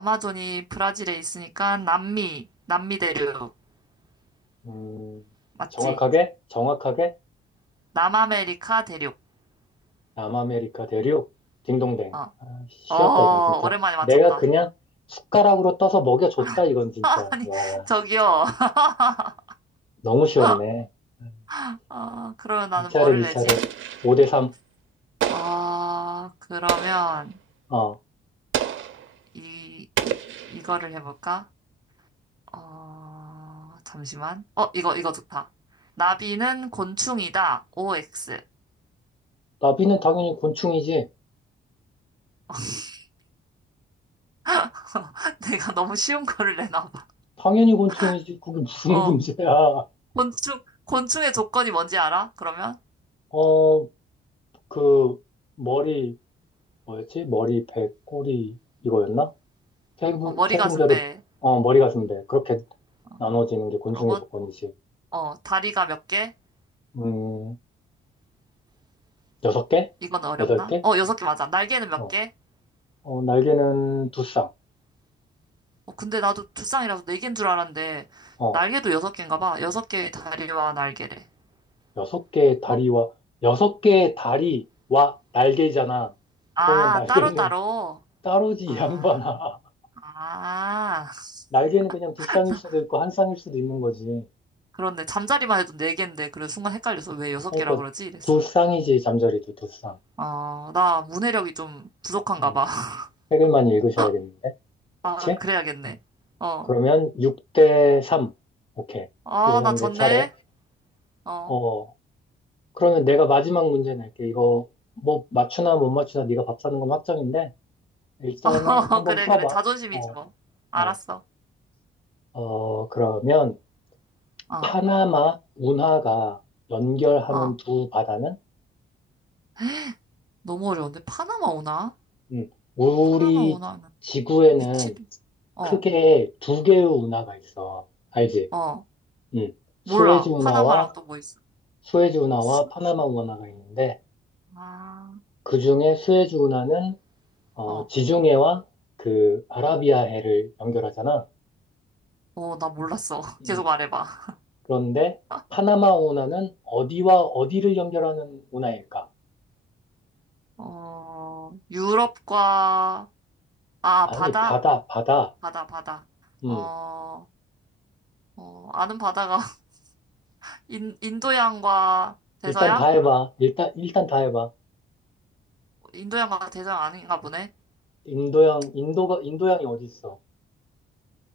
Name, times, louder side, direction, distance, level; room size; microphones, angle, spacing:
voice 1, 0.0-3.5 5.8-6.0 7.9-9.1 12.1-12.3 12.9-14.4 16.4-16.6 17.0-19.3 20.4-20.6 21.5-23.6 25.3-27.4 29.3-29.8 30.5-31.4 32.5-35.5 36.0-38.4 42.5-43.0 44.4-47.0 48.0-48.1 48.9-49.1 50.2-50.6 50.9-52.8 60.2-61.1 63.1-63.2 63.9-64.2 65.1-66.3 70.1-72.3 76.0-81.2 82.7-82.8 86.6-88.0 88.8-89.2 90.0-91.4 92.3-92.6 94.8-98.1 100.2-103.1 104.0-104.1 105.0-106.0 106.4-106.7 109.3-110.3 111.3-111.5 118.4-120.3 120.7-121.2 124.5-124.7 127.3-127.5 129.6-129.9 130.4-131.9 133.2-133.9 135.6-135.8 138.5-138.8 139.9-141.2 144.5-145.2 147.7-147.9 149.7-149.8 152.4-154.3 155.3-155.4 160.6-163.1 163.8-164.5 165.5-166.0 166.5-167.3 168.4-169.5 170.4-172.1 172.4-172.8 175.9-177.5, right 3 dB, 20° right, 0.5 m, -25 dB
voice 2, 4.7-5.2 5.7-7.1 10.2-11.2 11.7-12.1 12.5-13.4 14.1-14.7 15.1-17.8 20.0-20.8 22.9-23.6 24.0-24.5 27.7-28.0 39.6-41.1 47.4-49.8 53.3-53.9 54.7-55.2 55.6-56.1 56.9-58.5 58.8-59.3 60.0-61.0 61.4-62.6 63.2-64.7 66.9-67.5 69.4-69.9 70.4-70.8 72.0-72.1 73.1-74.5 78.4-78.6 82.0-83.1 83.4-84.6 84.9-86.1 86.7-87.5 88.2-89.6 91.5-94.2 97.5-97.8 98.3-99.4 99.7-100.0 103.3-104.3 105.2-105.4 106.7-108.3 108.8-109.1 109.5-110.3 111.5-111.9 112.8-114.6 115.0-117.5 118.2-119.6 119.9-120.1 120.8-120.9 122.3-123.6 124.6-126.4 126.7-128.4 132.3-132.5 132.8-133.6 134.0-135.0 135.6-137.8 138.1-138.5 139.3-139.5 139.9-140.9 141.9-143.9 145.5-146.9 147.6-148.6 149.0-151.2 153.4-153.6 154.7-155.2 155.5-159.0 164.1-165.3 166.4-166.7 172.5-174.5 178.1-180.1, left 2 dB, 25° left, 0.6 m, -21 dB
Explosion, 23.5-24.4 25.2-25.7 26.7-27.2 28.5-29.1 30.0-30.8, right 10 dB, 80° right, 0.5 m, -28 dB
3.4 x 3.3 x 3.1 m
cardioid pair, 100°, 20 cm